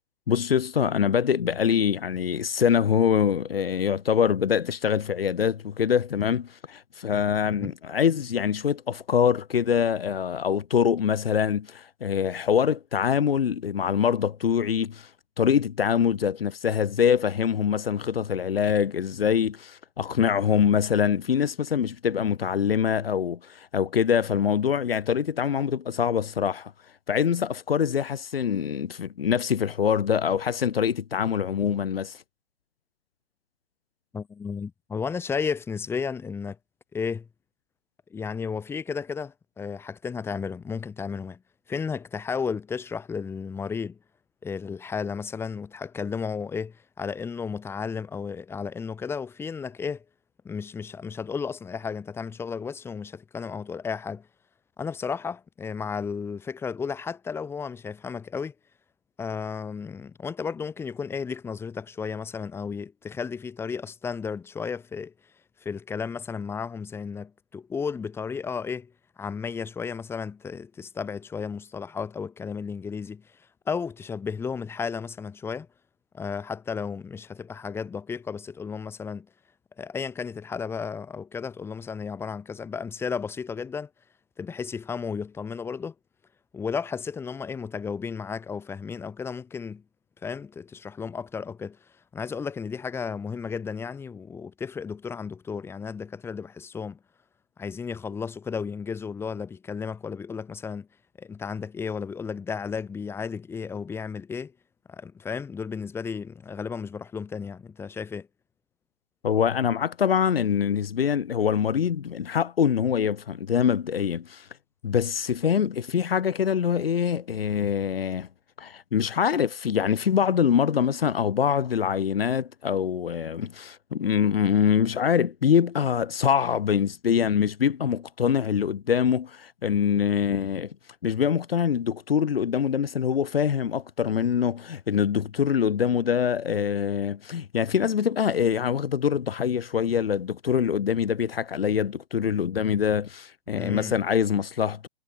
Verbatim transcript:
بص يا اسطى، انا بادئ بقالي يعني السنه هو يعتبر بدات اشتغل في عيادات وكده، تمام. فعايز يعني شويه افكار كده، آه، او طرق مثلا، آه، حوار التعامل مع المرضى بتوعي. طريقه التعامل ذات نفسها، ازاي افهمهم مثلا خطط العلاج، ازاي اقنعهم. مثلا في ناس مثلا مش بتبقى متعلمه او او كده، فالموضوع يعني طريقه التعامل معاهم بتبقى صعبه الصراحه. فعايز مثلا افكار ازاي احسن في نفسي في الحوار ده، او احسن طريقة التعامل عموما مثلا. أمم، هو انا شايف نسبيا انك ايه، يعني هو في كده كده آه، حاجتين هتعملهم ممكن تعملهم يعني في انك تحاول تشرح للمريض الحالة مثلا وتكلمه ايه على انه متعلم او على انه كده، وفي انك ايه مش مش مش هتقول له اصلا اي حاجة، انت هتعمل شغلك بس ومش هتتكلم او تقول اي حاجة. انا بصراحة آه، مع الفكرة الاولى حتى لو هو مش هيفهمك قوي. أم، وانت برضو ممكن يكون ايه ليك نظرتك شوية مثلا، او ي- تخلي فيه طريقة ستاندرد شوية في في الكلام مثلا معاهم، زي انك تقول بطريقة ايه عامية شوية مثلا، ت- تستبعد شوية المصطلحات او الكلام الانجليزي، او تشبه لهم الحالة مثلا شوية. أه، حتى لو مش هتبقى حاجات دقيقة، بس تقول لهم مثلا آه، ايا كانت الحالة بقى او كده، تقول لهم مثلا هي عبارة عن كذا بأمثلة بسيطة جدا، بحيث يفهموا ويطمنوا برضه. ولو حسيت ان هم ايه متجاوبين معاك او فاهمين او كده، ممكن فاهم ت- تشرح لهم اكتر او كده. انا عايز اقول لك ان دي حاجه مهمه جدا يعني، وبتفرق دكتور عن دكتور. يعني انا الدكاتره اللي بحسهم عايزين يخلصوا كده وينجزوا، اللي هو لا بيكلمك ولا بيقول لك مثلا انت عندك ايه، ولا بيقول لك ده علاج بيعالج ايه او بيعمل ايه، فاهم؟ دول بالنسبه لي غالبا مش بروح لهم تاني. يعني انت شايف ايه؟ هو انا معاك طبعا ان نسبيا هو المريض من حقه ان هو يفهم ده مبدئيا. بس فاهم في حاجة كده اللي هو ايه, إيه مش عارف، يعني في بعض المرضى مثلا او بعض العينات او آه، م- م- مش عارف، بيبقى صعب نسبيا، مش بيبقى مقتنع اللي قدامه ان مش بيبقى مقتنع ان الدكتور اللي قدامه ده مثلا هو فاهم اكتر منه، ان الدكتور اللي قدامه ده آه، يعني في ناس بتبقى آه، يعني واخده دور الضحيه شويه. لا، الدكتور اللي قدامي ده بيضحك عليا، الدكتور اللي قدامي ده آه، امم مثلا عايز مصلحته.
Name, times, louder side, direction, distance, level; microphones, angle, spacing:
voice 1, 0.3-15.1 15.4-26.7 27.1-32.2 109.2-114.5 114.8-118.3 118.6-130.7 131.0-144.9, left 8 dB, 75° left, 1.5 m, -24 dB
voice 2, 34.1-36.6 36.9-37.3 38.1-41.4 41.7-44.0 44.4-50.0 50.4-54.3 54.8-58.5 59.2-65.1 65.6-68.9 69.2-75.7 76.1-79.3 79.8-83.9 84.4-85.9 86.5-89.8 90.2-91.8 92.1-97.0 97.6-100.9 101.2-104.5 104.9-108.3 143.5-144.0, left 6 dB, 10° left, 7.0 m, -33 dB
hypercardioid pair, 160°, 30 cm